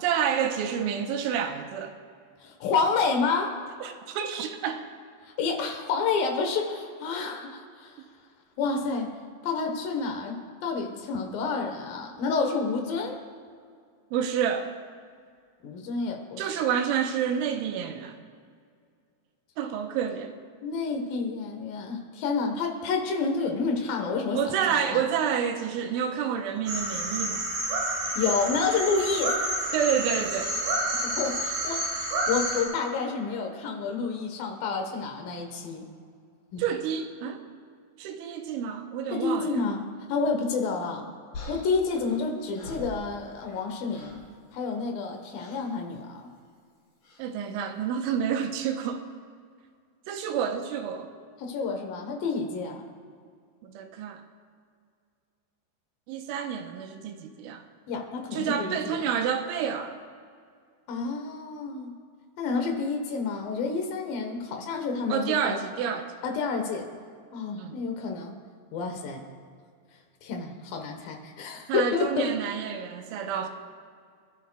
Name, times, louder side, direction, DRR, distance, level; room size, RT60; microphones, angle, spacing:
voice 1, 0.0-1.9 3.8-4.9 14.1-14.7 16.4-18.2 19.6-20.4 24.3-27.5 29.7-30.6 36.6-37.5 38.0-39.5 47.2-49.0 50.1-51.1 53.6-54.2 56.1-57.6 58.3-60.0 65.1-66.1 67.5-67.8 71.7-73.5, right 8 dB, 85° right, 5 dB, 3.2 m, -29 dB
voice 2, 2.4-3.6 5.4-7.9 8.6-9.2 9.4-13.2 15.6-16.6 20.6-25.0 28.2-29.4 31.0-31.9 32.3-35.9 36.5-36.6 39.1-39.8 40.1-41.1 41.5-44.2 44.5-46.3 51.4-52.9 57.9-59.0 60.9-62.0 62.4-65.6 66.2-66.9 67.3-68.4 68.7-69.2 70.2-72.3, left 4 dB, 70° left, 3 dB, 2.3 m, -29 dB
sound 1, 26.7-32.6, right 1 dB, 65° right, 5.2 m, -29 dB
sound 2, 41.3-43.6 43.9-44.3 45.3-45.7 47.0-47.3, left 2 dB, 45° left, 4.7 m, -43 dB
27.5 x 12.5 x 2.3 m, 2.2 s
omnidirectional pair, 5.4 m